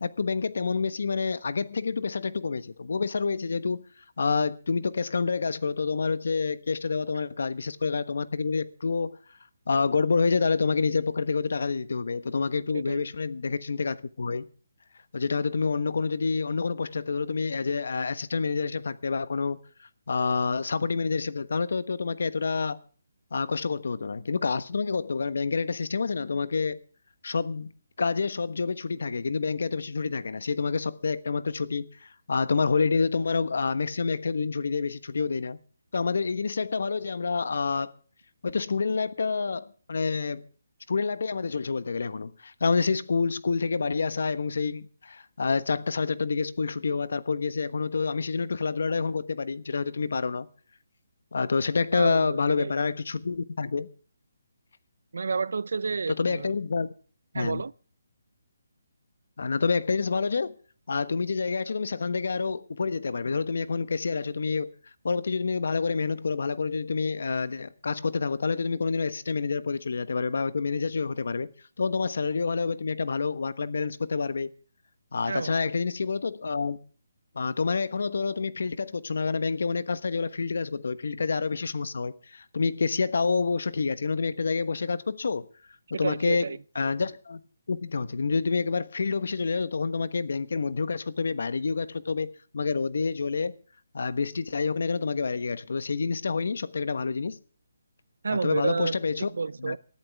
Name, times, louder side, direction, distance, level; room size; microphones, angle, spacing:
voice 1, 0.0-3.8 4.2-9.1 9.7-14.4 15.1-19.6 20.1-22.8 23.3-26.8 27.2-27.7 28.0-35.6 35.9-37.9 38.4-40.4 40.9-50.5 51.3-53.9 56.1-56.9 57.3-57.6 59.4-60.5 60.9-64.7 65.0-71.5 71.8-74.5 75.1-76.8 77.3-85.5 86.0-86.5 86.7-87.4 87.7-93.5 93.9-97.4 98.3-99.3 99.6-99.8, left 4 dB, 55° left, 1.2 m, -28 dB
voice 2, 12.7-13.1 51.9-52.7 55.1-56.5 57.3-57.7 75.3-75.5 85.9-86.6 98.2-99.8, right 4 dB, 60° right, 0.6 m, -30 dB
19.5 x 13.5 x 3.6 m
hypercardioid pair, 180°, 0 cm